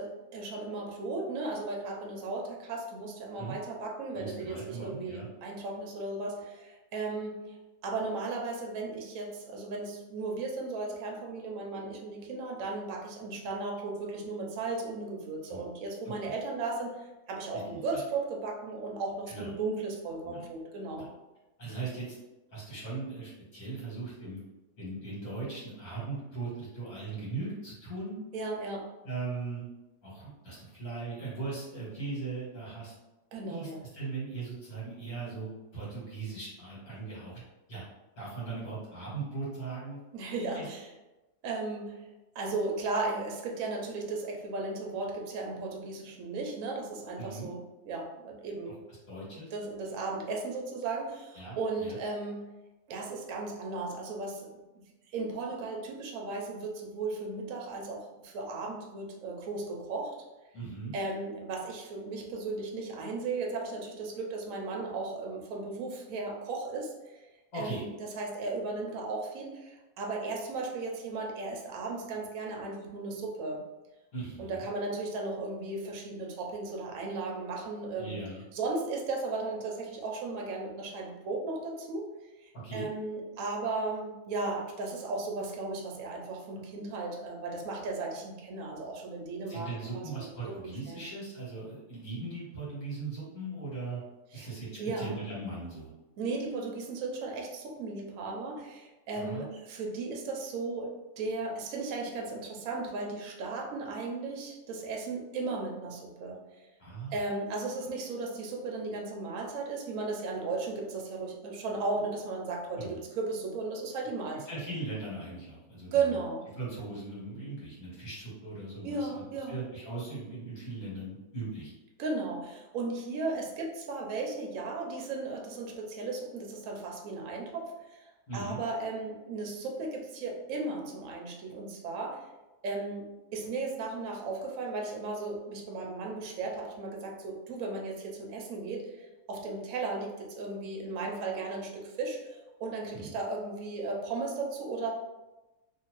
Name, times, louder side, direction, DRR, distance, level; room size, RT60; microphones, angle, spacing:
voice 1, 0.0-21.1 28.3-28.9 33.3-33.8 40.1-40.9 41.4-42.0 42.3-48.8 49.5-52.4 52.9-54.6 55.1-60.1 60.9-67.3 67.5-73.6 74.4-78.2 78.5-82.1 82.4-91.1 94.3-94.5 94.8-95.2 96.2-106.7 107.1-114.5 115.9-116.4 118.8-119.6 122.0-132.3 132.6-144.9, right 3 dB, 70° right, 0 dB, 1.0 m, -36 dB
voice 2, 4.1-5.3 15.5-15.6 16.1-16.2 17.7-17.8 19.3-19.5 20.2-20.4 21.0-21.1 21.6-22.2 22.5-24.4 24.8-28.2 29.0-29.7 30.0-32.9 33.5-37.4 37.7-37.8 38.2-40.0 40.5-40.7 47.2-47.5 49.1-49.5 51.3-52.0 60.5-60.9 67.5-67.8 74.1-74.6 78.0-78.4 82.6-82.9 89.5-94.0 94.3-95.9 99.1-99.4 106.8-107.2 112.8-112.9 114.5-116.2 116.5-119.2 119.5-121.7 128.3-128.6 142.9-143.2, right 3 dB, 70° left, -7 dB, 1.9 m, -39 dB
3.0 x 2.8 x 3.0 m, 1.0 s
omnidirectional pair, 1.6 m